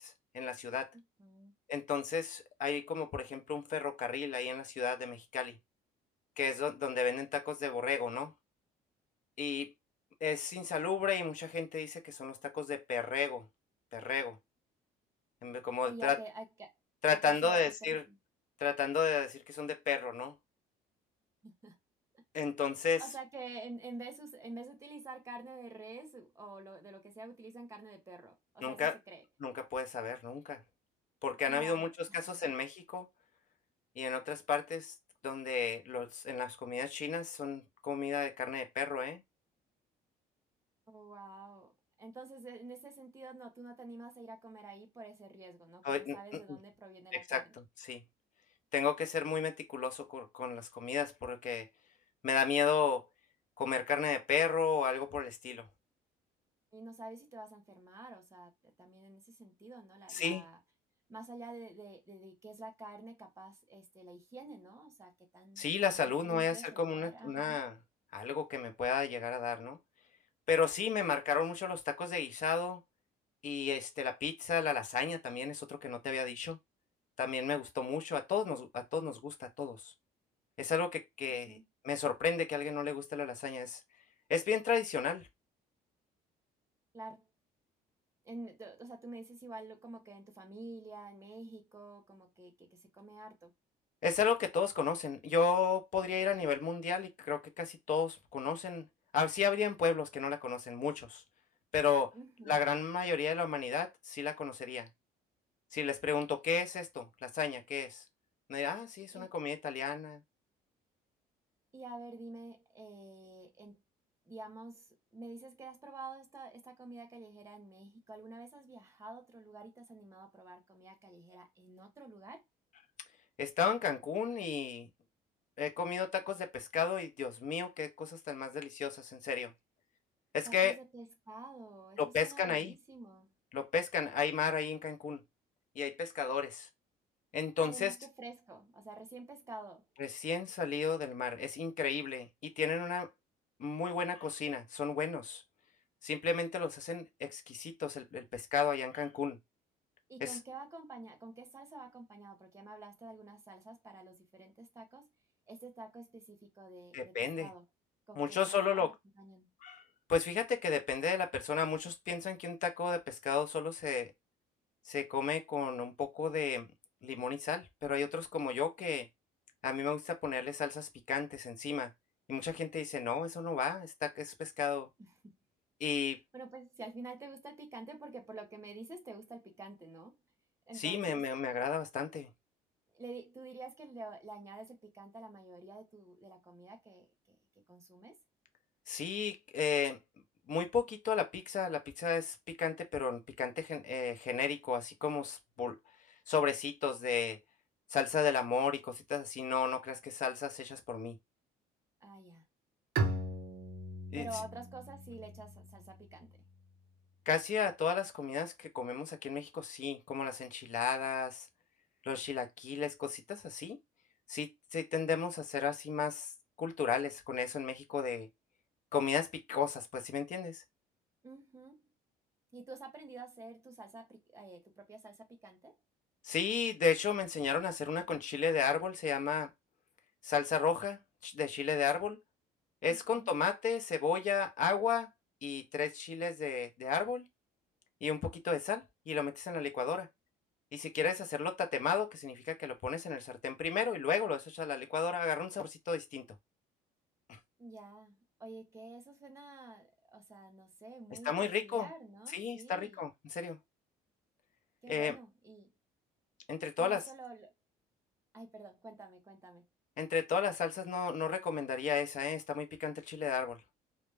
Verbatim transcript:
en la ciudad. Ujú. Entonces, hay como, por ejemplo, un ferrocarril ahí en la ciudad de Mexicali, que es do donde venden tacos de borrego, ¿no? Y es insalubre, y mucha gente dice que son los tacos de perrego perrego. En vez como ¿Y a qué tra a qué a qué tratando se de decir refieren? tratando de decir que son de perro, ¿no? O Entonces sea, que en en vez us en vez de utilizar carne de res, o lo de lo que sea, utilizan carne de perro. O sea, eso se Nunca cree. nunca puedes saber, nunca. Porque han habido No. muchos casos en México, y en otras partes donde los en las comidas chinas son comida de carne de perro, ¿eh? Oh, guau. Entonces, en ese sentido, no, tú no te animas a ir a comer ahí por ese riesgo, ¿no? Ay, Porque mm, sabes de mm, mm. dónde proviene la carne. Exacto, sí. Tengo que ser muy meticuloso con con las comidas, porque me da miedo comer carne de perro, o algo por el estilo. Y no sabes si te vas a enfermar, o sea, t también en ese sentido, ¿no? La Sí. la más allá de de de de qué es la carne, capaz, este, la higiene, ¿no? O sea, qué tan Sí, la salud, no vaya a limpio es ser el como una lugar. Ajá. una algo que me pueda llegar a dar, ¿no? Pero sí, me marcaron mucho los tacos de guisado, y, este, la pizza, la lasaña también es otro que no te había dicho. También me gustó mucho, a todos nos a todos nos gusta, a todos. Es algo que Ujú. que me sorprende que a alguien no le guste la lasaña, es es bien tradicional. Claro. En t o sea, tú me dices igual como que en tu familia, en México, como que que que se come harto. Es algo que todos conocen. Yo podría ir a nivel mundial, y creo que casi todos conocen. Ah, sí habrían pueblos que no la conocen, muchos, pero la Ujú. gran mayoría de la humanidad sí la conocería. Si les pregunto: "¿Qué es esto?, lasaña, ¿qué es?", me dirán: "Ah, sí, es una Y comida italiana". Y a ver, dime, eh, en digamos, me dices que has probado esta esta comida callejera en México, ¿alguna vez has viajado a otro lugar y te has animado a probar comida callejera en otro lugar? He estado en Cancún, y he comido tacos de pescado, y Dios mío, qué cosas tan más deliciosas, en serio. Es Tacos de que pescado, eso lo suena pescan ahí, buenísimo. lo pescan, hay mar ahí en Cancún, y hay pescadores. Además que Entonces fresco, o sea, recién pescado. recién salido del mar, es increíble, y tienen una muy buena cocina, son buenos. Simplemente los hacen exquisitos el el pescado allá en Cancún. ¿Y con Es qué va acompaña con qué salsa va acompañado? Porque ya me hablaste de algunas salsas para los diferentes tacos, este taco específico de de Depende. pescado, ¿con qué Muchos solo salsa lo lo acompañan? pues fíjate que depende de la persona, muchos piensan que un taco de pescado solo se se come con un poco de limón y sal, pero hay otros como yo que a mí me gusta ponerle salsas picantes encima, y mucha gente dice: "No, eso no va, es ta es pescado". Y Bueno, pues, si al final te gusta el picante, porque por lo que me dices te gusta el picante, ¿no? Sí, me Entonces me me agrada bastante. le di ¿tú dirías que le le añades el picante a la mayoría de tu de la comida que que que consumes? Sí, eh, muy poquito a la pizza, la pizza es picante, pero picante gen eh, genérico, así como s bol sobrecitos de salsa del amor y cositas así, no, no creas que salsas hechas por mí. Ah, ya. Pero a Es otras cosas sí le echas sa salsa picante. Casi a todas las comidas que comemos aquí en México, sí, como las enchiladas, los chilaquiles, cositas así. Sí sí tendemos a ser así más culturales con eso en México de comidas picosas, pues, ¿sí me entiendes? Ujú. ¿Y tú has aprendido a hacer tu salsa pri eh, tu propia salsa picante? Sí, de hecho, me enseñaron a hacer una con chile de árbol, se llama salsa roja ch de chile de árbol. Es con Ujú. tomate, cebolla, agua y tres chiles de de árbol, y un poquito de sal, y lo metes en la licuadora. Y si quieres hacerlo tatemado, que significa que lo pones en el sartén primero, y luego lo echas a la licuadora, agarra un saborcito distinto. Ya. Oye, que eso suena, o sea, no sé, muy Está muy rico. peculiar, ¿no? Sí, está Sí. rico, en serio. Qué Eh bueno. Y entre todas y eso las lo lo ay, perdón, cuéntame, cuéntame. entre todas las salsas no no recomendaría esa, ¿eh? Está muy picante el chile de árbol.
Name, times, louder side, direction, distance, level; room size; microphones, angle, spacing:
voice 1, 0.0-0.9 1.7-5.6 6.4-8.3 9.4-9.7 10.2-13.4 13.9-14.4 15.4-16.2 17.0-18.0 18.6-20.3 22.3-23.0 28.6-29.0 29.4-30.6 31.2-33.1 34.0-34.9 35.2-39.2 45.8-46.2 46.5-46.6 47.1-47.4 47.9-48.0 48.7-51.7 52.2-53.1 53.6-55.6 60.1-60.4 65.6-67.7 68.1-69.8 70.5-72.8 73.4-76.6 77.2-79.9 80.6-81.5 81.8-83.8 84.3-85.3 94.0-98.9 99.1-101.2 101.7-102.1 102.4-104.9 105.7-108.0 108.5-110.2 123.4-124.9 125.6-129.5 130.3-130.8 132.0-132.7 133.5-135.2 135.8-136.7 137.3-137.9 140.0-143.1 143.6-145.4 146.0-149.4 150.2-150.4 156.9-157.5 158.2-158.9 159.6-159.8 160.1-164.1 164.9-166.7 167.0-169.1 169.6-171.9 172.3-174.9 175.8-176.2 180.8-182.3 188.9-190.0 190.5-195.7 196.3-197.4 197.9-201.2 204.1-204.2 207.3-211.5 212.0-213.8 214.3-216.3 216.6-218.3 218.9-220.6 226.2-229.5 230.2-232.2 232.8-235.1 235.4-237.2 238.0-240.1 240.7-246.2 247.3-247.4 251.2-251.9 252.3-253.6 254.9-255.2 256.5-257.0 260.0-263.6, left 6 dB, 50° left, 0.6 m, -34 dB
voice 2, 0.9-1.5 15.8-16.7 17.1-18.2 21.4-21.8 22.1-22.2 23.0-29.2 31.5-32.4 40.9-41.7 42.0-47.4 56.7-60.6 61.1-65.6 65.9-67.6 81.3-81.6 86.9-87.3 88.2-93.5 102.1-102.6 109.1-109.4 111.7-113.8 114.3-122.4 130.4-133.3 137.6-139.8 150.1-155.1 155.5-157.6 158.1-159.5 175.0-175.4 176.3-180.2 180.7-181.2 182.9-187.4 187.7-188.2 202.0-202.4 204.2-206.3 221.2-221.8 222.5-225.8 232.9-233.3 247.6-253.0 254.8-255.7 256.8-257.5 258.3-259.7, right 2 dB, 15° right, 0.7 m, -49 dB
Bowed string instrument, 203.0-206.5, right 2 dB, 60° right, 0.6 m, -38 dB
2.1 x 2.0 x 3.2 m
cardioid pair, 110°, 17 cm